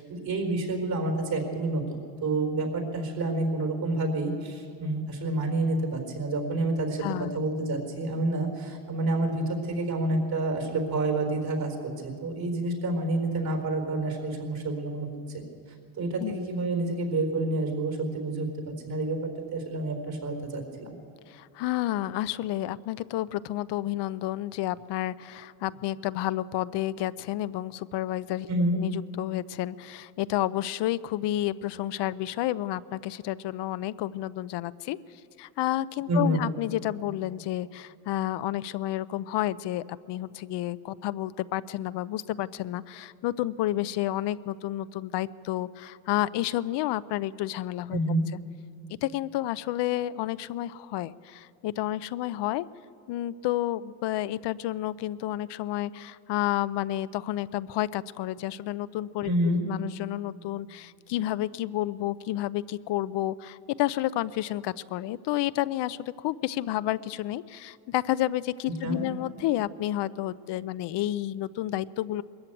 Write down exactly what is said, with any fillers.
এই বিষয়গুলো আমার কাছে একদমই নতুন। তো ব্যাপারটা আসলে আমি কোনরকমভাবেই উম আসলে মানিয়ে নিতে পারছি না। যখনই আমি তাদের সাথে কথা বলতে যাচ্ছি, আমি না মানে আমার ভিতর থেকে কেমন একটা আসলে ভয় বা দ্বিধা কাজ করছে। তো এই জিনিসটা মানিয়ে নিতে না পারার কারণে আসলে এই সমস্যাগুলো আমার হচ্ছে। তো এটা থেকে কিভাবে নিজেকে বের করে নিয়ে আসবো সত্যি বুঝে উঠতে পারছি না। আর এই ব্যাপারটাতে আসলে আমি আপনার সহায়তা চাচ্ছিলাম। হ্যাঁ, আসলে আপনাকে তো প্রথমত অভিনন্দন যে আপনার আপনি একটা ভালো পদে গেছেন এবং সুপারভাইজার হুম, হিসেবে নিযুক্ত হয়েছেন। এটা অবশ্যই খুবই প্রশংসার বিষয় এবং আপনাকে সেটার জন্য অনেক অভিনন্দন জানাচ্ছি। আ কিন্তু হুম, হুম, আপনি যেটা বললেন যে আ অনেক সময় এরকম হয় যে আপনি হচ্ছে গিয়ে কথা বলতে পারছেন না বা বুঝতে পারছেন না। নতুন পরিবেশে অনেক নতুন, নতুন দায়িত্ব আ এসব নিয়েও আপনার একটু ঝামেলা হুম, হয়ে হুম, যাচ্ছে। এটা কিন্তু আসলে অনেক সময় হয়। এটা অনেক সময় হয়। উম তো বা এটার জন্য কিন্তু অনেক সময় আ মানে তখন একটা ভয় কাজ করে যে আসলে নতুন হুম, পরিবেশ, হুম, মানুষজনও নতুন। কিভাবে কি বলবো, কিভাবে কি করব, এটা আসলে কনফিউশন কাজ করে। তো এটা নিয়ে আসলে খুব বেশি ভাবার কিছু নেই। দেখা যাবে যে আচ্ছা, কিছুদিনের মধ্যেই আপনি হয়তো যে মানে এই নতুন দায়িত্বগুলো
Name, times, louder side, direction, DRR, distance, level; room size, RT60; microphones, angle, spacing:
voice 1, 0.0-1.8 2.2-7.1 7.3-15.4 16.0-21.0 28.5-28.7 36.1-36.4 47.9-48.2 59.2-59.6 68.8-69.0, right 2 dB, 55° right, 4 dB, 4.4 m, -28 dB
voice 2, 7.0-7.3 16.2-16.4 21.3-28.5 28.7-35.0 35.4-48.0 48.9-52.7 53.1-59.3 59.7-72.2, left 14 dB, 70° left, 15 dB, 0.6 m, -30 dB
21.5 x 14.0 x 9.0 m, 2.3 s
cardioid pair, 125°, 43 cm